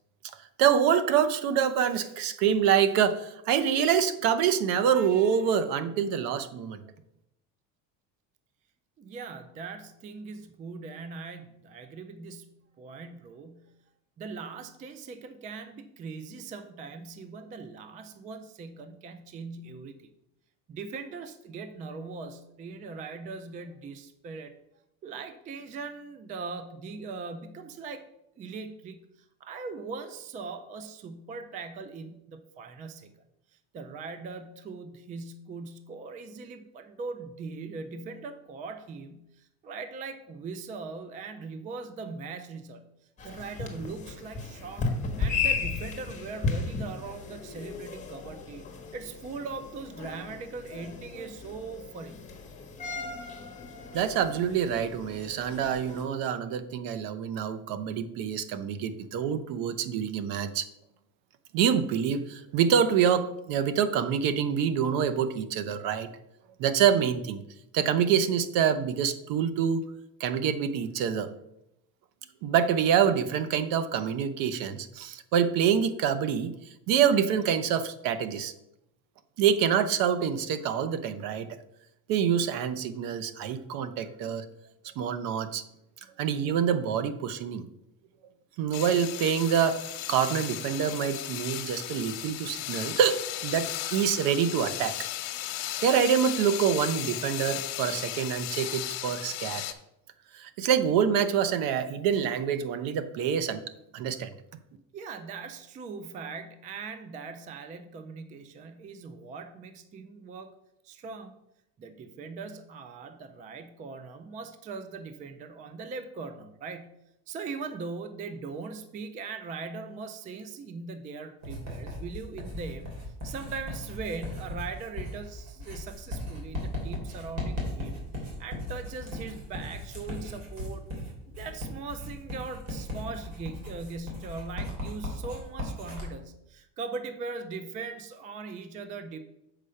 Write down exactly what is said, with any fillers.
The whole crowd stood up and sc- screamed like, uh, I realized Kabaddi is never over until the last moment. Yeah, that thing is good, and I, I agree with this point, bro. The last ten second can be crazy sometimes. Even the last one second can change everything. Defenders get nervous, ri- riders get desperate. Like tension, the, the uh, becomes like electric. I once saw a super tackle in the final second. The rider threw his could score easily, but the de- uh, defender caught him right like whistle and reversed the match result. The rider looks like shocked, and the defender were running around the celebrating Kabaddi. It's full of those dramatical ending is so funny. That's absolutely right, Umesh. And uh, you know the another thing I love in how comedy players communicate without words during a match. Do you believe without we are yeah, without communicating we don't know about each other, right? That's the main thing. The communication is the biggest tool to communicate with each other. But we have different kind of communications. While playing the kabaddi, they have different kinds of strategies. They cannot shout instinct all the time, right? They use hand signals, eye contact, uh, small nods, and even the body positioning. While playing the corner defender might move just a little to signal that he is ready to attack. Their idea must look at one defender for a second and check it for scared. It's like whole match was an uh, hidden language only the players un- understand. Yeah, that's true fact, and that silent communication is what makes teamwork strong. The defenders are the right corner must trust the defender on the left corner, right? So even though they don't speak and rider must sense in the their teammates believe in them. Sometimes when a rider returns successfully, the team surrounding him and touches his back, showing support. That small thing or small ge- uh, gesture like gives so much confidence. Kabaddi players defends on each other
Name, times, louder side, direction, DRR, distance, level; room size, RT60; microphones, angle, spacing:
voice 1, 0.6-6.8 53.9-60.7 61.5-66.1 66.6-67.4 67.7-69.8 70.2-71.3 72.4-76.5 76.9-78.5 79.4-81.5 82.1-84.5 85.0-85.6 86.2-87.7 88.6-94.9 95.8-99.6 100.3-103.6 103.9-104.3, right 8 dB, 65° right, 12 dB, 0.8 m, -26 dB
voice 2, 9.0-13.7 14.2-20.0 20.7-24.5 25.0-28.1 28.4-33.1 33.7-42.8 43.2-48.7 48.9-52.3 104.9-110.5 110.8-111.4 111.8-117.0 117.3-130.9 131.3-139.2, right 4 dB, 20° right, 10 dB, 0.3 m, -40 dB
Train Passing By, 43.2-56.0, left 4 dB, 20° left, 1.2 m, -35 dB
sound 1, 88.7-99.7, left 13 dB, 85° left, 1.0 m, -36 dB
Writing, 121.4-136.1, left 1 dB, 45° right, 3.1 m, -37 dB
7.5 x 5.1 x 5.5 m, 0.84 s
cardioid pair, 165°, 38 cm